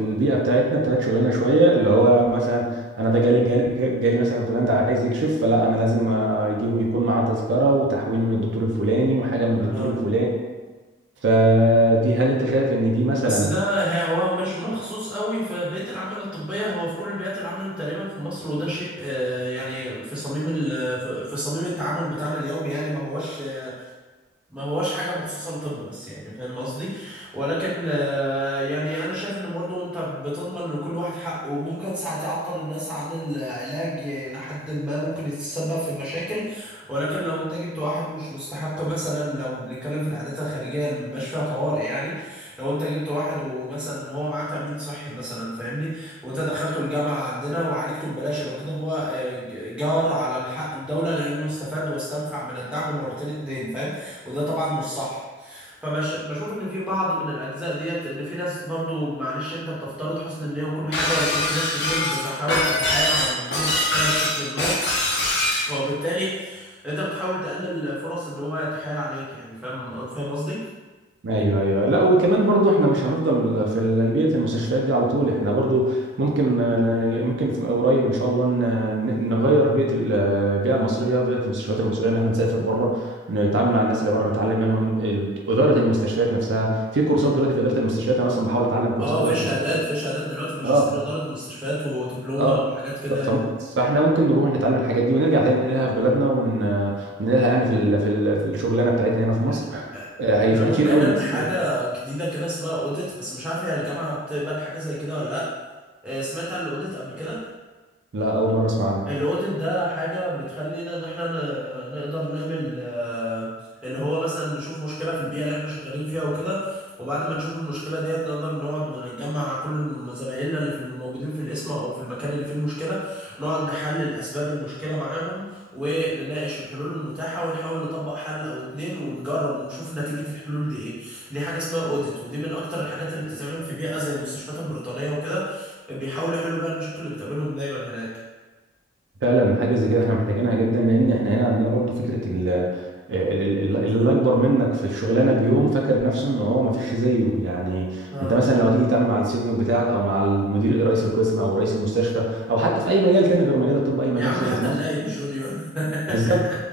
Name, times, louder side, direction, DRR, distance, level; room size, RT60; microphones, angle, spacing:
voice 1, 0.0-10.3 11.2-13.5 71.2-89.4 89.7-89.8 90.6-91.0 92.4-92.6 93.1-93.4 93.8-99.9 100.2-101.5 108.1-109.1 139.2-154.7 156.1-156.4, right 1 dB, 80° right, 0 dB, 0.5 m, -21 dB
voice 2, 9.6-9.9 13.1-23.7 24.5-64.7 65.7-70.6 87.1-87.3 89.0-93.4 99.9-100.0 100.5-105.5 106.0-107.4 109.1-113.5 113.8-138.1 148.1-148.3 154.2-156.5, equal, 5° right, -8 dB, 0.8 m, -28 dB
Shatter, 60.9-65.7, left 1 dB, 70° left, 0.7 m, -23 dB
3.5 x 2.0 x 3.5 m, 1.3 s
head